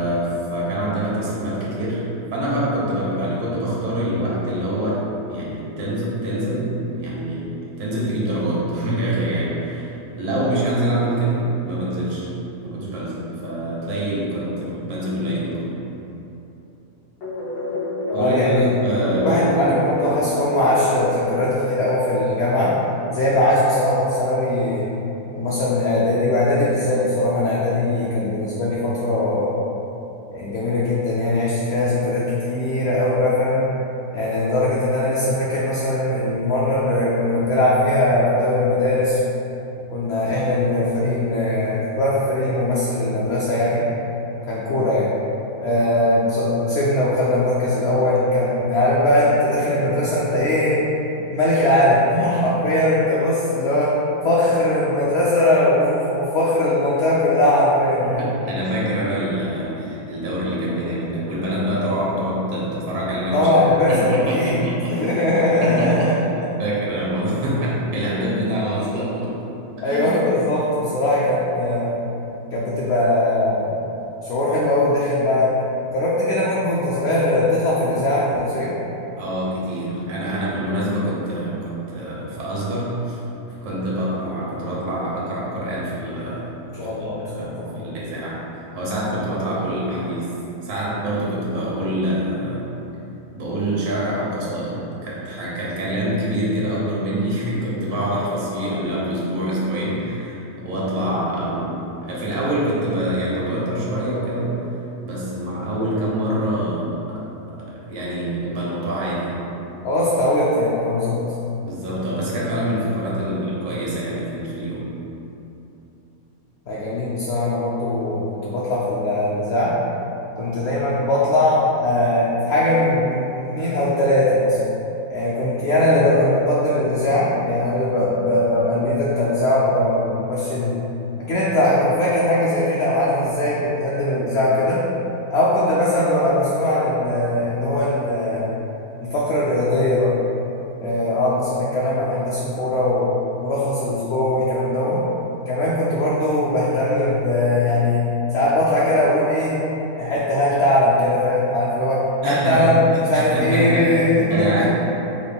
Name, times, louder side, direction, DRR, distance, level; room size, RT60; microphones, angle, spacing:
voice 1, 0.0-2.1 2.3-12.3 12.6-15.7 18.1-19.4 58.0-64.9 65.6-66.1 66.6-69.3 69.8-70.2 79.2-83.2 83.6-86.4 86.9-88.4 88.7-90.4 90.6-92.6 93.3-104.6 105.0-107.2 107.6-109.4 111.6-114.8 152.2-154.0 154.3-154.7, right 1 dB, 85° right, -6 dB, 1.4 m, -25 dB
sound 1, 17.2-22.4, left 1 dB, 85° left, 1.7 m, -27 dB
voice 2, 18.2-18.7 19.2-22.7 23.1-24.9 25.4-29.6 30.3-33.6 34.1-39.2 39.9-43.9 44.5-45.1 45.6-50.8 51.3-53.9 54.2-58.2 63.3-64.6 64.9-66.2 69.8-72.0 72.5-73.7 74.2-75.5 75.9-78.7 86.8-87.8 109.8-111.2 116.7-119.7 120.4-124.6 125.1-130.9 131.2-134.8 135.3-138.5 139.0-140.1 140.8-143.1 143.4-145.0 145.5-148.0 148.3-149.6 150.0-154.7, left 1 dB, 65° left, -6 dB, 0.7 m, -20 dB
4.9 x 2.2 x 3.4 m, 3.0 s
omnidirectional pair, 1.6 m